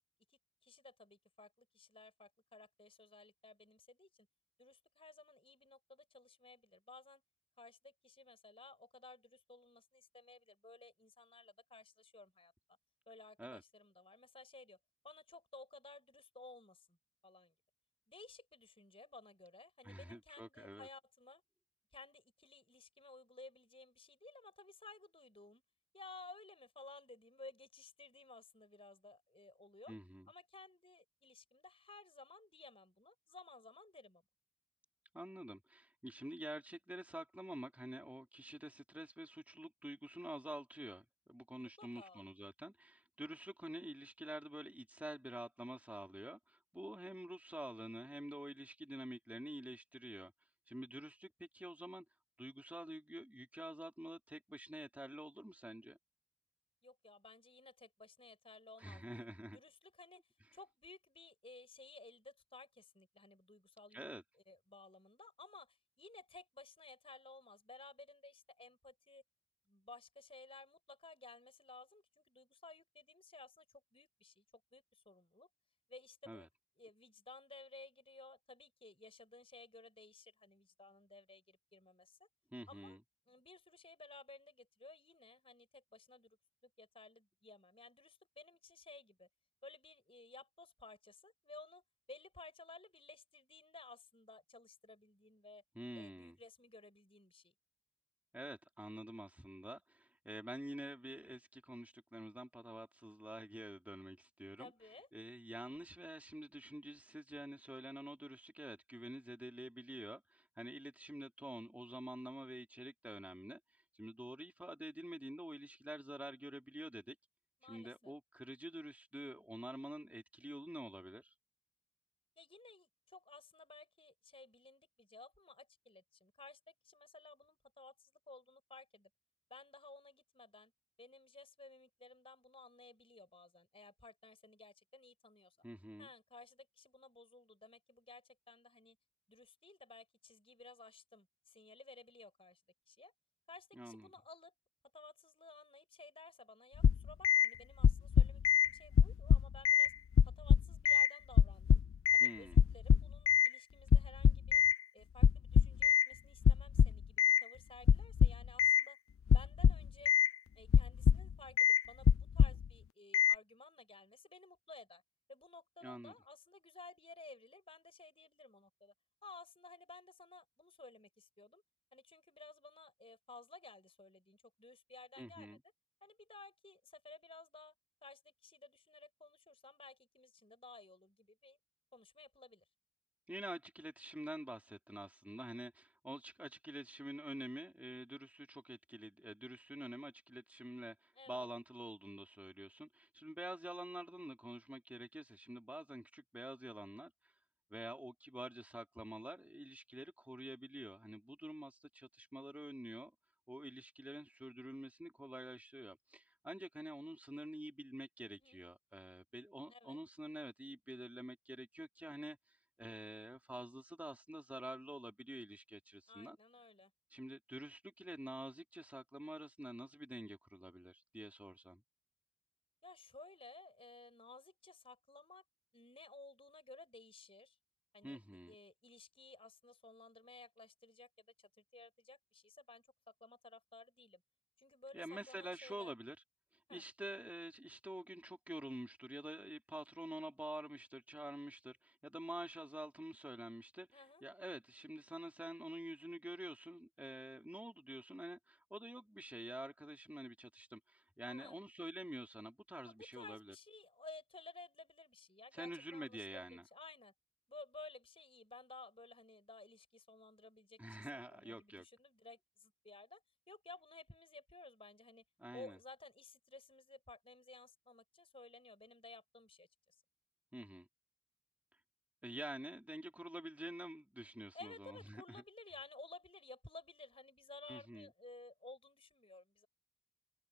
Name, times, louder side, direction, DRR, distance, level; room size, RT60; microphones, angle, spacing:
voice 1, 0.3-4.3 4.6-7.2 7.6-12.5 13.1-14.8 15.0-17.0 17.2-17.5 18.1-21.4 21.9-25.6 25.9-29.9 30.3-34.2 41.8-42.2 56.8-60.2 60.5-64.0 64.5-69.2 69.7-75.5 75.9-76.5 76.8-82.3 82.7-83.0 83.3-86.4 86.6-89.3 89.6-91.8 92.1-95.6 95.9-97.5 104.6-105.1 117.6-118.1 122.4-129.1 129.5-130.7 131.0-135.6 136.0-139.0 139.3-142.6 142.9-143.1 143.5-144.5 144.9-149.9 150.2-151.8 152.1-154.6 154.9-159.0 159.3-160.1 160.6-165.0 165.3-168.9 169.2-171.6 171.9-175.6 176.0-177.7 178.0-181.6 181.9-182.6 191.2-191.5 208.3-208.6 209.7-210.0 216.1-216.9 222.8-225.4 225.7-227.6 227.9-228.2 228.5-234.2 234.6-235.9 236.7-236.8 243.9-244.2 251.3-251.6 252.9-257.1 257.5-265.2 265.5-270.0 274.5-279.7, left 3 dB, 30° left, 5.6 m, -56 dB
voice 2, 19.8-20.9 29.9-30.3 35.1-50.3 50.7-52.0 52.4-56.0 58.8-59.6 63.9-64.2 76.3-76.5 82.5-83.0 95.7-96.4 98.3-104.7 105.1-117.2 117.7-121.3 135.6-136.1 143.7-144.1 152.2-152.6 165.8-166.1 175.2-175.6 183.3-197.3 197.7-203.1 203.5-216.4 217.1-221.8 228.0-228.5 234.9-236.2 236.7-253.5 255.5-256.6 260.8-261.9 265.4-265.8 270.5-270.9 272.2-275.4 277.7-278.1, right 1 dB, 10° right, 2.4 m, -48 dB
sound 1, 146.8-147.5 147.8-148.7 149.0-149.9 150.2-151.1 151.4-152.3 152.6-153.5 153.9-154.7 155.2-156.1 156.4-157.4 157.9-158.8 159.3-160.3 160.7-161.3 161.6-161.8 162.1-162.6 163.1-163.3, left 8 dB, 75° left, 0.3 m, -25 dB
open air
head